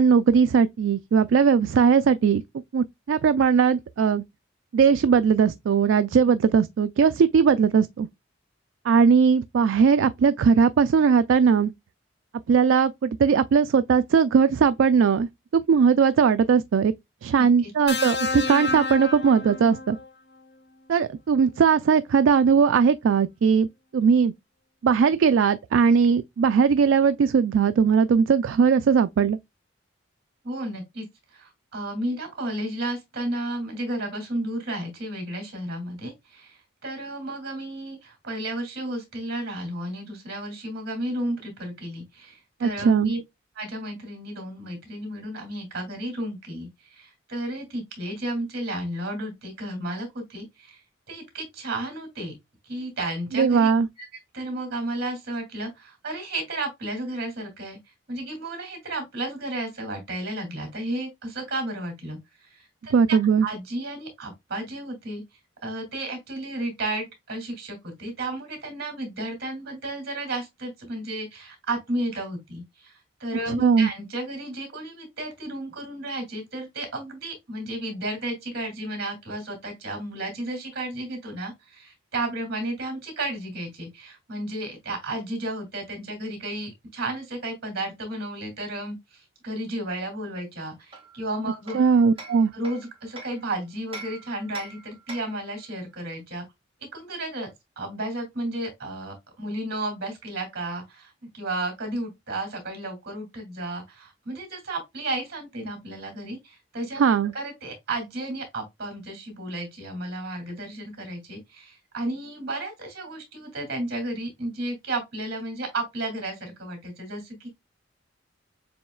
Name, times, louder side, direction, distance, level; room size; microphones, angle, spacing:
voice 1, 0.0-2.4 2.7-4.2 4.7-8.1 8.9-11.7 12.5-16.9 17.2-20.0 20.9-23.7 23.9-24.3 24.8-29.4 42.6-43.1 53.3-53.9 62.9-63.5 73.5-73.9 91.7-92.5 107.0-107.3, right 6 dB, 70° right, 0.3 m, -19 dB
voice 2, 17.4-17.7 30.4-31.1 31.3-43.2 43.6-50.8 51.1-52.3 52.6-53.7 54.0-54.1 54.3-57.8 58.1-65.2 65.6-91.8 92.5-96.5 96.9-97.5 97.8-107.0 107.3-117.5, right 1 dB, 50° right, 2.6 m, -33 dB
sound 1, 17.9-20.1 21.5-21.7, left 3 dB, 55° left, 0.6 m, -30 dB
Hammer, 90.9-93.4 93.9-95.5, right 2 dB, 25° right, 1.4 m, -43 dB
7.0 x 3.2 x 2.2 m
head